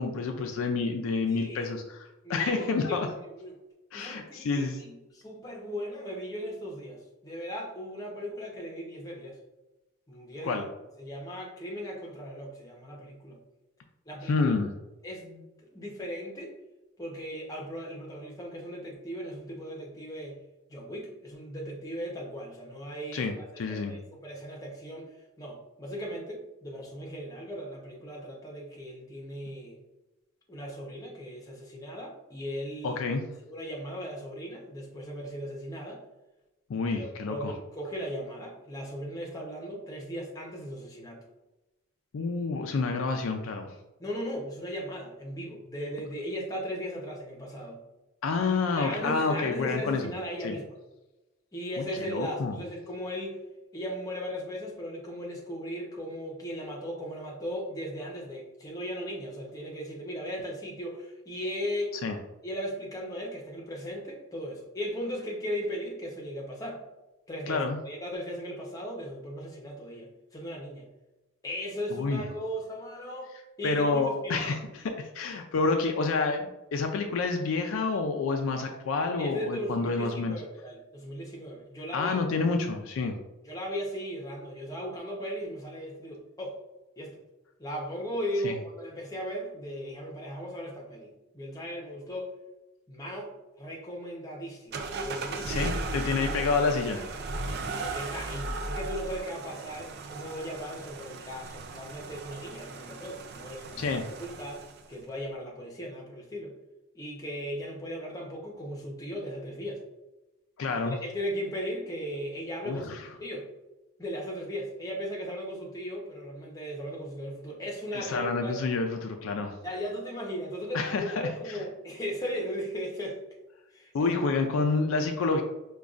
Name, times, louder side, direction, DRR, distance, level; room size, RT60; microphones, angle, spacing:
voice 1, 0.0-3.1 3.9-4.8 10.4-10.7 14.2-14.7 23.1-23.9 32.8-33.2 36.7-37.5 42.1-43.7 48.2-50.1 50.4-50.5 51.8-52.6 62.0-62.2 67.5-67.8 71.9-72.2 73.6-80.4 81.9-83.1 88.4-88.5 95.5-97.0 103.8-104.0 110.6-111.0 112.7-113.1 117.9-119.5 120.7-121.6 123.9-125.4, left 4 dB, 65° left, 4 dB, 0.3 m, -29 dB
voice 2, 1.3-1.7 2.2-3.1 3.4-3.6 3.9-9.4 10.1-10.6 11.0-13.4 14.1-14.5 15.0-15.4 15.7-16.5 17.0-20.4 20.7-25.0 25.4-29.8 30.5-33.0 33.4-36.0 36.9-41.2 44.0-47.8 48.8-50.8 51.5-53.4 53.7-61.9 62.4-66.8 67.3-70.9 71.4-73.3 73.6-74.4 79.2-82.2 83.5-86.6 87.0-87.2 87.6-92.3 92.9-93.3 93.6-95.7 97.4-103.9 104.2-106.6 106.9-109.8 110.7-112.9 113.2-113.5 114.0-118.6 119.6-123.2 123.7-124.1, equal, 15° left, -2 dB, 0.6 m, -37 dB
sound 1, 94.7-104.9, right 3 dB, 45° right, 0.3 m, -36 dB
5.0 x 2.2 x 2.4 m, 1.0 s
head